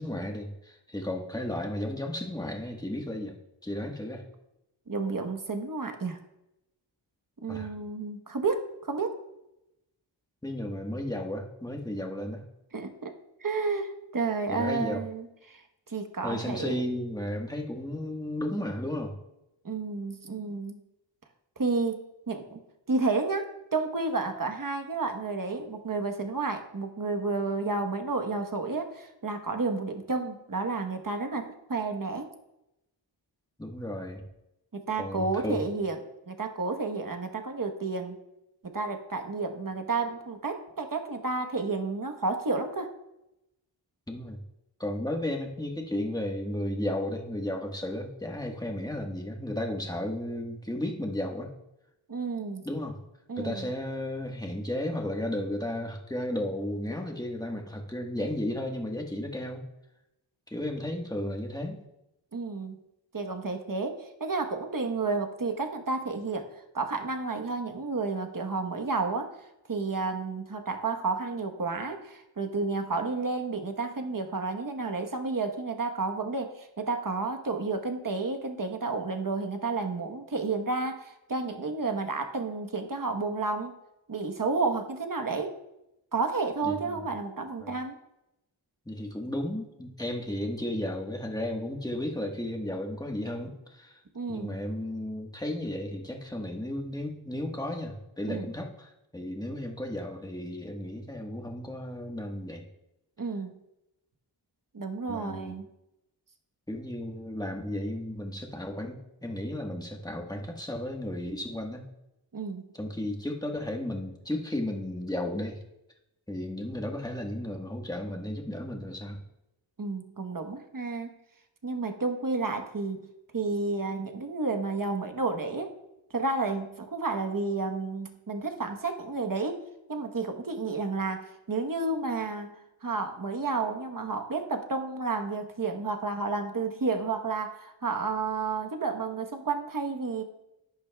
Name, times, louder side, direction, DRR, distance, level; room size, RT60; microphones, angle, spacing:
voice 1, 0.0-3.3 3.6-4.2 7.5-7.7 10.4-12.4 14.5-15.0 16.2-19.1 33.6-34.2 35.0-35.6 44.1-44.4 44.8-51.5 52.6-53.0 53.4-59.6 60.5-61.8 86.6-87.1 87.6-87.8 88.8-94.0 94.3-102.7 105.1-105.5 106.7-111.8 112.7-115.6 116.3-119.2, left 1 dB, 10° left, 1 dB, 1.4 m, -34 dB
voice 2, 4.9-6.2 7.4-9.2 12.7-13.1 13.4-15.6 15.9-16.8 19.6-20.8 21.6-22.6 22.9-32.3 34.7-36.0 36.3-38.2 38.7-42.9 52.1-52.7 53.3-53.7 62.3-62.8 63.1-69.3 69.7-83.7 84.1-85.5 86.1-88.0 94.1-94.6 98.3-98.5 103.2-103.6 104.7-105.7 112.3-112.7 119.8-121.1 121.6-123.0 123.3-125.7 126.1-129.6 129.9-132.5 132.8-140.2, right 3 dB, 45° right, 6 dB, 1.2 m, -31 dB
14.0 x 10.5 x 2.3 m, 0.89 s
wide cardioid pair, 70°, 47 cm